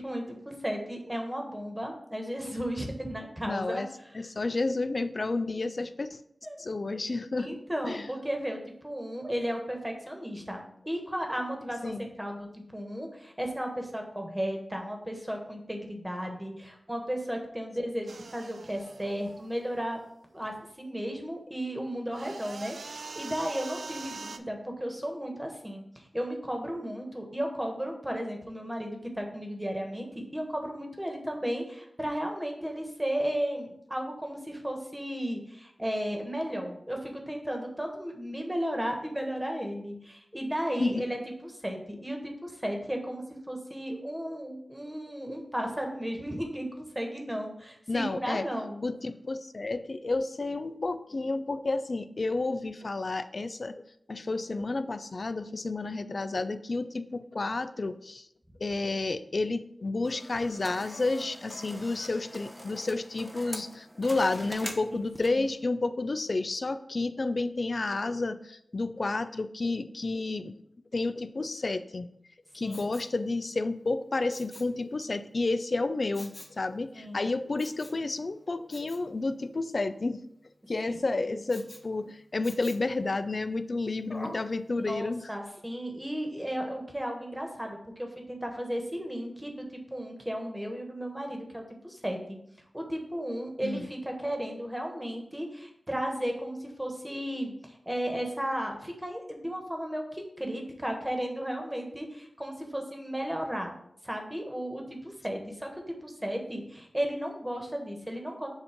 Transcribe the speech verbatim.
oito por sete é uma bomba, é Jesus na causa. Não, é, é só Jesus mesmo para unir essas pessoas. Então, porque vê, o tipo um, ele é o perfeccionista. E a motivação Sim. central do tipo um é ser uma pessoa correta, uma pessoa com integridade, uma pessoa que tem o desejo de fazer o que é certo, melhorar a si mesmo e o mundo ao redor, né? E daí eu não tive dúvida, porque eu sou muito assim. Eu me cobro muito e eu cobro, por exemplo, o meu marido que está comigo diariamente, e eu cobro muito ele também para realmente ele ser algo como se fosse é, melhor. Eu fico tentando tanto me melhorar e melhorar ele. E daí ele é tipo sete. E o tipo sete é como se fosse um, um, um pássaro mesmo e ninguém consegue não. Não, é, não. O tipo sete eu sei um pouquinho, porque assim, eu ouvi falar essa, acho que foi semana passada, foi semana retrasada, que o tipo quatro, é, ele busca as asas, assim, dos seus, dos seus tipos do lado, né? Um pouco do três e um pouco do seis. Só que também tem a asa do quatro que, que tem o tipo sete. Que gosta de ser um pouco parecido com o tipo sete. E esse é o meu, sabe? Hum. Aí, eu, por isso que eu conheço um pouquinho do tipo sete. Que é essa, essa, tipo, é muita liberdade, né? É muito livre, muito aventureiro. Nossa, sim. E é o que é algo engraçado, porque eu fui tentar fazer esse link do tipo um, que é o meu, e o do meu marido, que é o tipo sete. O tipo um, ele hum. fica querendo realmente trazer como se fosse é, essa... Fica de uma forma meio que crítica, querendo realmente como se fosse melhorar, sabe? O, o tipo sete. Só que o tipo sete, ele não gosta disso, ele não gosta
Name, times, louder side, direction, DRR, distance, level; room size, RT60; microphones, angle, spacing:
voice 1, 0.0-3.8 6.4-6.6 7.4-20.0 20.3-48.8 65.2-65.4 72.6-72.8 76.9-77.2 80.9-81.4 84.7-92.4 92.7-103.7 104.0-108.5, equal, 10° right, 2 dB, 1.3 m, -34 dB
voice 2, 3.5-3.9 4.1-6.2 6.6-7.6 7.8-8.1 11.8-12.1 40.8-41.1 47.9-48.5 48.8-53.7 54.1-58.3 58.6-70.5 70.9-72.1 72.5-80.2 80.7-85.3 93.6-93.9, left 3 dB, 60° left, 11 dB, 0.4 m, -31 dB
sound 1, 18.1-20.1 22.1-24.4, right 4 dB, 85° right, 0.3 m, -43 dB
sound 2, 60.0-65.5, equal, 5° left, 0.9 m, -43 dB
Respiratory sounds, 72.7-73.2 74.3-74.8 76.1-76.6 77.6-78.0 78.7-79.1 81.5-81.9 82.4-83.0 84.1-84.5 85.0-85.1, left 1 dB, 30° left, 0.9 m, -45 dB
7.2 x 2.7 x 5.1 m, 0.71 s
wide cardioid pair, 55°, 0 cm